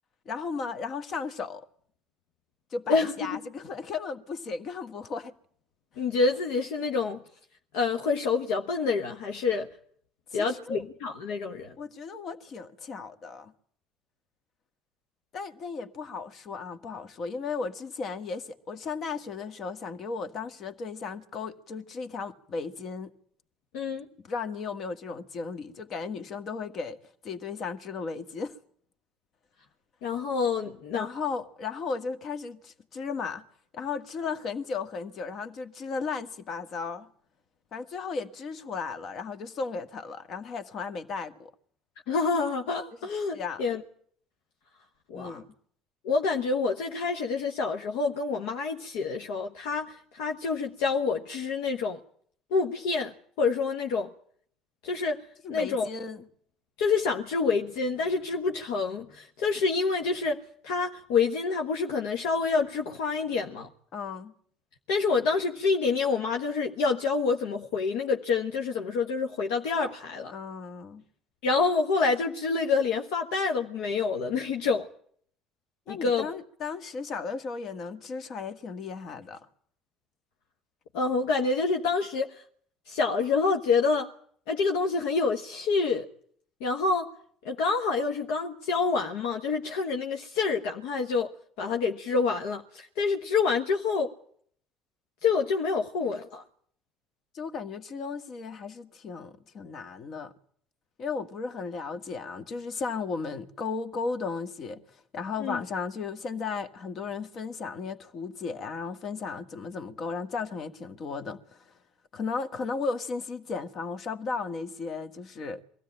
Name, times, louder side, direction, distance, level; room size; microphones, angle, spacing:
voice 1, 0.3-1.7 2.7-5.3 10.3-10.8 11.8-13.5 15.3-23.1 24.2-27.0 27.2-28.5 30.9-33.4 33.7-37.1 37.7-41.5 43.3-43.6 45.1-45.5 55.4-56.3 63.9-64.3 70.3-71.0 75.9-79.4 97.3-100.3 101.0-104.8 105.1-111.7 112.1-115.6, left 4 dB, 45° left, 1.7 m, -35 dB
voice 2, 2.9-3.4 6.0-7.2 7.7-9.7 10.3-11.7 23.7-24.1 30.0-31.1 42.1-43.8 45.1-45.4 46.0-52.0 52.5-54.1 54.8-55.2 55.5-55.9 56.8-63.7 64.9-70.3 71.4-74.9 75.9-76.3 80.9-82.4 82.9-84.1 84.5-86.1 86.6-87.1 87.4-91.3 91.6-94.1 95.2-96.4 105.4-105.6, left 4 dB, 60° left, 1.3 m, -27 dB
23.5 x 16.0 x 8.9 m
figure-of-eight pair, 55°, 0 cm